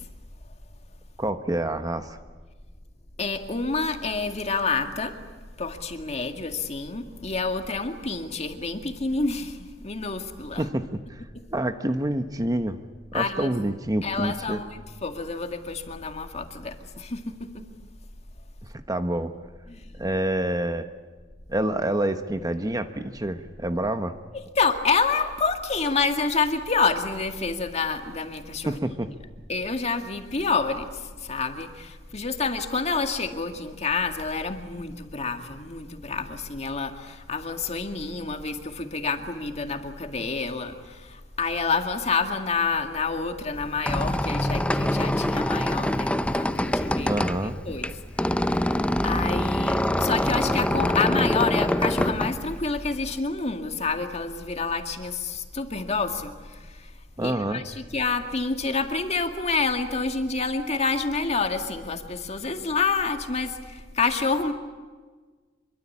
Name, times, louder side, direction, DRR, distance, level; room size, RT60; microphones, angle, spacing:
voice 1, 1.2-2.2 10.6-12.8 13.1-14.6 18.9-19.3 19.9-20.9 21.5-24.1 28.6-29.1 47.1-47.6 57.2-57.6, right 1 dB, 20° right, 8 dB, 1.0 m, -27 dB
voice 2, 3.2-5.1 5.6-10.6 11.3-11.4 13.1-13.5 14.0-17.6 19.7-19.8 24.3-28.8 29.5-47.9 49.0-56.9 57.2-64.5, left 4 dB, 35° left, 6 dB, 2.0 m, -28 dB
Squeak, 43.5-53.2, left 1 dB, 5° left, 0.7 m, -25 dB
25.5 x 23.5 x 8.6 m, 1.4 s
head